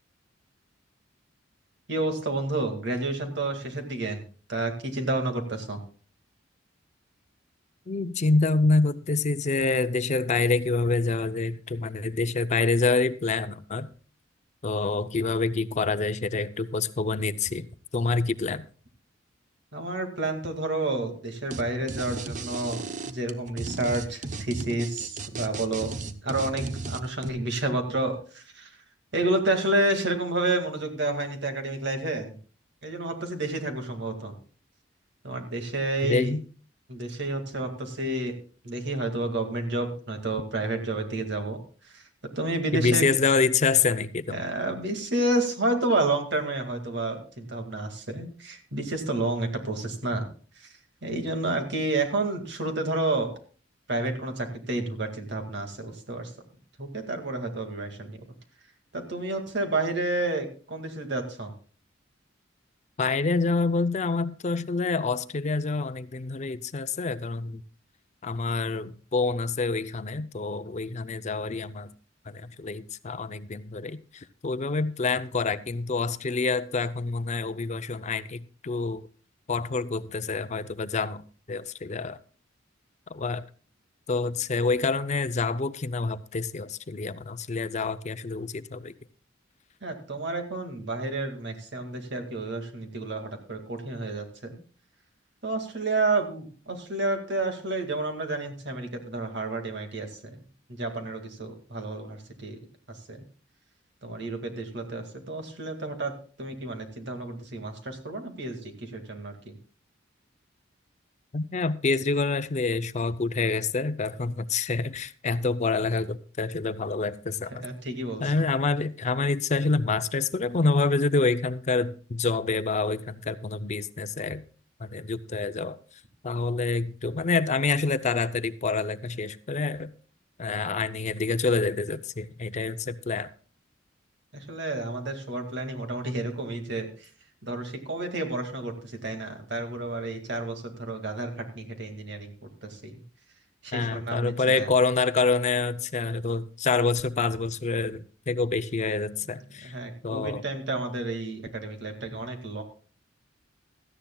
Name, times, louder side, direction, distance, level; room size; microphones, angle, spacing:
voice 1, 1.9-4.2 4.5-5.8 19.7-25.9 26.2-28.8 29.1-32.3 32.8-34.3 35.2-36.3 36.9-38.4 38.6-43.0 44.3-50.3 50.6-50.7 51.0-53.3 53.9-56.3 56.8-58.2 58.9-61.5 89.8-94.6 95.4-100.4 100.7-102.6 102.9-103.2 104.0-109.5 117.6-118.3 134.3-137.1 137.4-142.3 142.6-143.0 143.6-144.7 149.2-152.6, right 2 dB, 65° right, 2.0 m, -30 dB
voice 2, 7.9-13.9 14.6-17.7 17.9-18.6 36.0-36.4 42.8-44.4 63.0-67.6 68.2-71.9 72.3-79.0 79.5-81.2 81.5-82.2 83.1-83.4 84.1-88.9 111.3-117.6 118.2-124.4 124.8-125.8 126.2-129.9 130.4-133.3 143.7-149.7 150.0-150.4, left 3 dB, 40° left, 0.5 m, -27 dB
sound 1, 21.5-21.6 21.9-27.3, right 3 dB, 40° right, 0.7 m, -35 dB
17.0 x 13.5 x 2.3 m
head